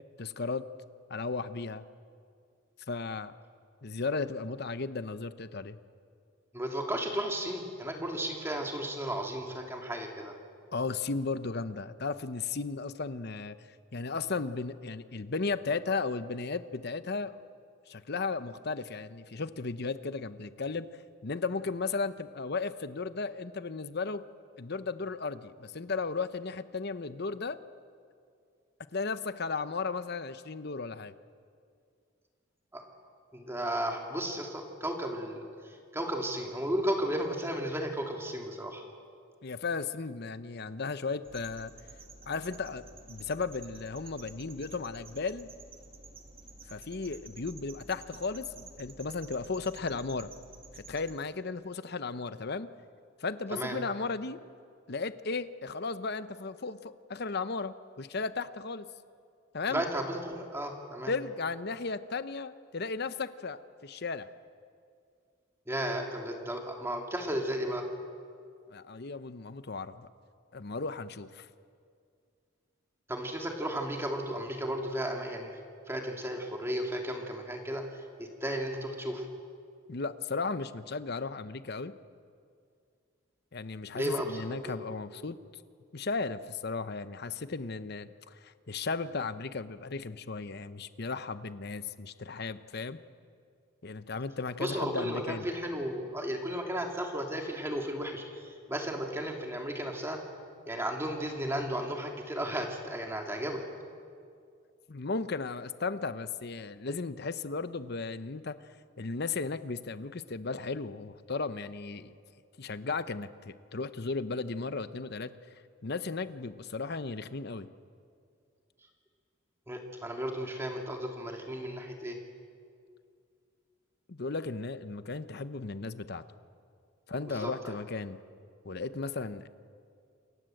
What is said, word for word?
تذكارات اروح بيها. فالزياره دي هتبقى متعه جدا لو زرت ايطاليا. ما بتفكرش تروح الصين؟ هناك برضو الصين فيها سور الصين العظيم وفيها كام حاجه كده. اه الصين برضو جامده. تعرف ان الصين اصلا آه، يعني اصلا بن يعني البنيه بتاعتها او البنايات بتاعتها شكلها مختلف. يعني في شفت فيديوهات كده كانت بتتكلم ان انت ممكن مثلا تبقى واقف في الدور ده، انت بالنسبه له الدور ده الدور الارضي، بس انت لو رحت الناحيه التانيه من الدور ده هتلاقي نفسك على عماره مثلا عشرين دور ولا حاجه. ده بص يا اسطى، كوكب ال... كوكب الصين، هم بيقولوا كوكب اليابان بس انا بالنسبه لي هي كوكب الصين بصراحه. هي فعلا الصين يعني عندها شويه آه، عارف انت آه، بسبب ان هم بانيين بيوتهم على جبال، ففي بيوت بتبقى تحت خالص، انت مثلا تبقى فوق سطح العماره. فتخيل معايا كده انت فوق سطح العماره تمام، فانت بصيت من تمام. العماره دي لقيت ايه، خلاص بقى انت فوق فوق, فوق اخر العماره والشارع تحت خالص لا تمام. انت عبيط، اه تمام. ترجع الناحيه التانيه تلاقي نفسك في, في الشارع. يا طب ده ما بتحصل ازاي دي بقى؟ لا دي ابو هموت واعرف بقى، اما اروح هنشوف. طب مش نفسك تروح امريكا برضو؟ امريكا برضو فيها أما يعني فيها تمثال الحريه وفيها كم كم مكان كده يستاهل ان انت تروح تشوفه. لا صراحه مش متشجع اروح امريكا قوي، يعني مش ليه حاسس بقى؟ ان هناك هبقى مبسوط. مش عارف الصراحة، يعني حسيت ان ان الشعب بتاع امريكا بيبقى رخم شوية، يعني مش بيرحب بالناس، مش ترحاب فاهم. يعني انت عملت مع كذا بص، هو حد كل مكان فيه امريكاني. الحلو، آه، يعني كل مكان هتسافره هتلاقي فيه الحلو وفيه الوحش. بس انا بتكلم في ان امريكا نفسها يعني عندهم ديزني لاند وعندهم حاجات كتير قوي هتست... يعني هتعجبك. ممكن أبقى استمتع، بس لازم تحس برضه بان انت الناس اللي هناك بيستقبلوك استقبال حلو ومحترم، يعني يشجعك انك ت- تروح تزور البلد دي مرة واتنين وتلاتة. الناس هناك بيبقوا الصراحة يعني رخمين قوي. انا برضه مش فاهم انت قصدك هم رخمين من ناحيه ايه. بيقول لك ان المكان تحبه من الناس بتاعته. فانت لو رحت بالظبط. مكان ولقيت مثلا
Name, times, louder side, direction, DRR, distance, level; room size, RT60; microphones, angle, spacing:
voice 1, 0.2-0.7 1.1-1.8 2.9-3.3 3.8-5.8 10.7-13.6 13.9-17.3 17.9-20.9 21.2-24.2 24.6-27.6 28.9-31.1 39.4-41.7 42.3-45.5 46.7-50.3 50.7-52.7 53.2-54.4 54.9-58.9 59.5-59.8 61.1-64.3 68.7-70.1 70.5-71.5 79.9-81.9 83.5-85.4 85.9-93.0 93.8-95.5 104.9-108.6 109.0-112.1 112.6-115.3 115.8-117.7 124.1-126.2 127.1-128.2 128.6-129.5, left 4 dB, 55° left, 13 dB, 0.8 m, -35 dB
voice 2, 6.5-10.3 32.7-32.8 33.3-38.8 53.5-53.8 59.7-61.1 65.7-67.9 73.1-75.6 75.9-79.3 83.9-84.8 94.6-100.2 100.7-103.6 119.7-122.2 127.3-127.8, equal, 10° right, 2 dB, 2.8 m, -34 dB
sound 1, 41.2-51.2, right 3 dB, 30° right, 1.9 m, -51 dB
28.5 x 22.0 x 7.8 m, 2.3 s
head